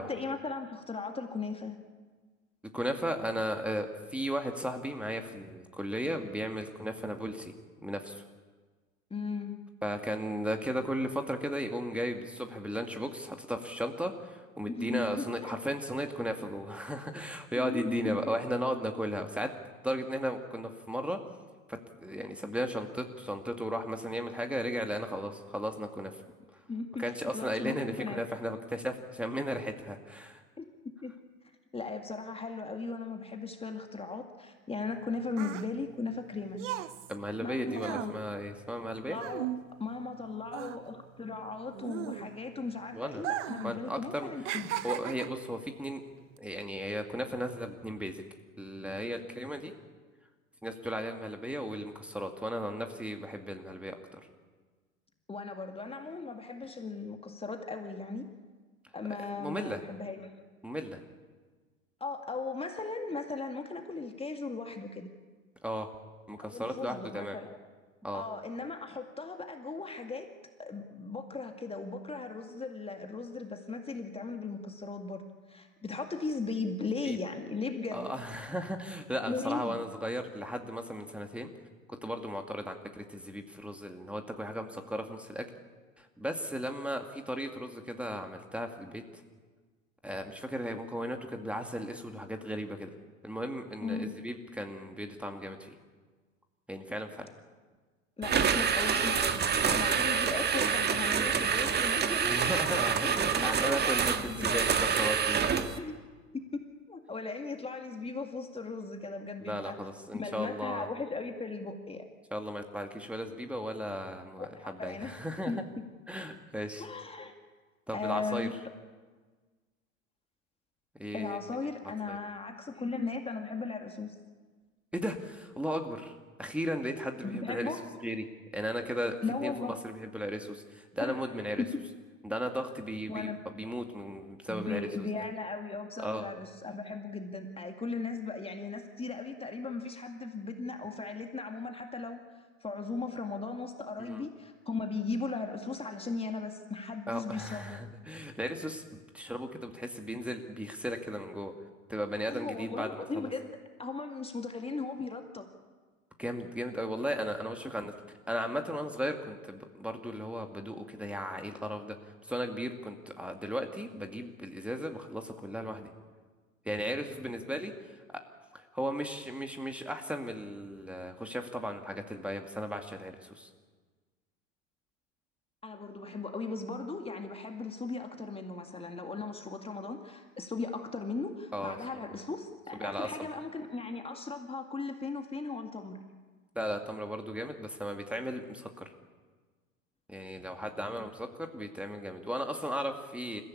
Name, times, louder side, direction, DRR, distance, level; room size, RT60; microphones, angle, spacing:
voice 1, 0.0-1.8 9.1-9.6 14.6-15.7 17.5-18.4 26.7-28.2 30.6-30.7 31.0-31.1 31.7-36.7 37.4-38.1 39.1-39.5 39.8-44.8 55.3-58.2 58.9-60.3 62.0-65.1 66.4-67.6 68.1-70.3 70.6-78.1 79.3-79.8 93.8-94.1 98.2-104.6 105.8-105.9 106.3-106.6 106.9-109.8 110.2-112.0 114.4-115.1 115.5-115.6 116.8-117.3 117.9-118.5 121.1-124.2 127.2-127.9 129.2-129.7 131.0-131.7 133.1-133.4 134.5-147.8 152.3-153.5 153.8-155.5 175.6-186.0, left 4 dB, 15° left, 5 dB, 2.1 m, -37 dB
voice 2, 2.7-7.5 7.8-8.2 9.8-19.5 19.8-21.2 21.7-26.1 27.0-30.4 37.1-39.2 42.9-43.2 43.6-44.6 44.8-46.0 46.4-48.2 48.6-49.7 50.6-54.2 59.4-59.8 60.6-61.0 65.6-65.9 66.3-67.4 68.0-68.2 77.1-77.2 77.9-81.5 81.9-85.5 86.0-89.0 90.0-92.9 93.2-95.8 96.7-97.3 99.5-100.0 102.2-105.7 109.4-110.9 112.3-115.5 116.1-116.9 117.9-118.5 120.9-121.4 122.1-122.2 124.9-126.1 126.4-127.7 128.0-128.3 128.5-131.6 132.2-134.9 136.0-136.3 144.0-144.3 147.1-151.5 151.9-153.3 156.2-157.9 158.3-162.0 162.3-165.9 166.7-167.7 168.5-173.5 181.5-181.8 182.8-183.3 186.6-188.8 190.1-193.4, equal, 5° right, 5 dB, 2.2 m, -36 dB
sound 1, 34.9-40.2 40.5-42.6 43.1-43.7 44.0-45.5 46.2-46.4, right 13 dB, 65° right, 1.1 m, -37 dB
sound 2, 98.2-105.8, right 7 dB, 25° right, 1.8 m, -27 dB
29.0 x 15.5 x 8.6 m, 1.4 s
figure-of-eight pair, 85°, 40 cm